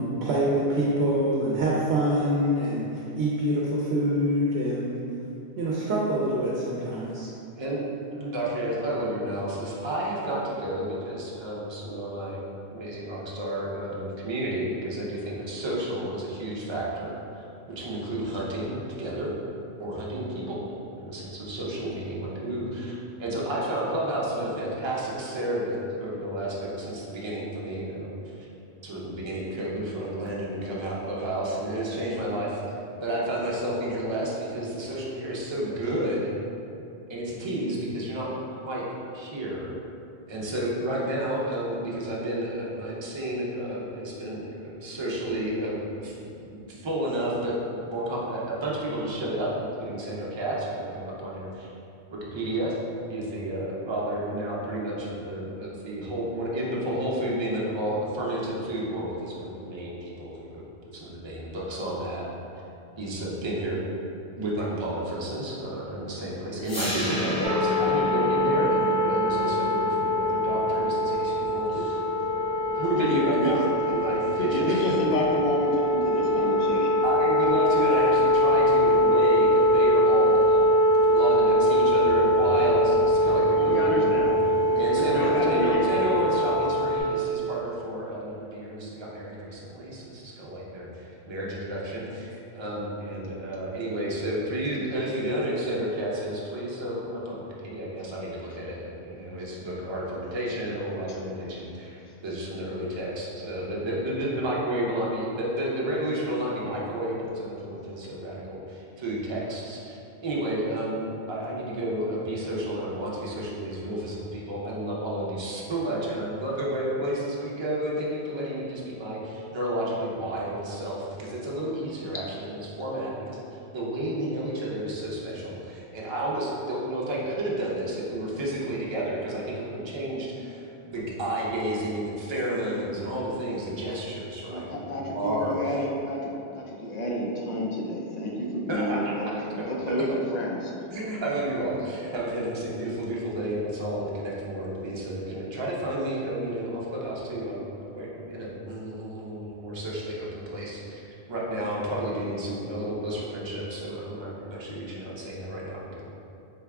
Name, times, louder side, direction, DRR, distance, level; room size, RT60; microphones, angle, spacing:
voice 1, 0.0-2.9 3.1-5.0 5.6-7.3, right 1 dB, 75° right, -5 dB, 0.8 m, -25 dB
voice 2, 8.1-12.4 12.7-17.5 17.8-19.3 19.8-20.7 21.0-28.5 28.8-32.6 33.0-36.3 37.1-38.8 39.1-39.7 40.3-46.1 46.4-51.7 52.1-52.8 53.1-60.6 60.9-62.6 63.0-63.8 64.4-72.0 72.7-75.0 77.0-84.3 84.7-102.0 102.2-111.0 111.3-135.8 138.7-139.9 140.9-156.0, right 1 dB, 30° right, -5 dB, 0.6 m, -31 dB
sound 1, 66.6-72.7, left 1 dB, 80° left, 1.4 m, -35 dB
sound 2, 67.4-87.0, equal, 10° right, 1.2 m, -23 dB
voice 3, 73.1-73.5 74.4-77.0 83.5-84.3 84.7-85.9 134.5-139.3 139.6-140.6, equal, 50° left, -2 dB, 0.5 m, -29 dB
3.6 x 3.5 x 3.4 m, 2.7 s
omnidirectional pair, 1.1 m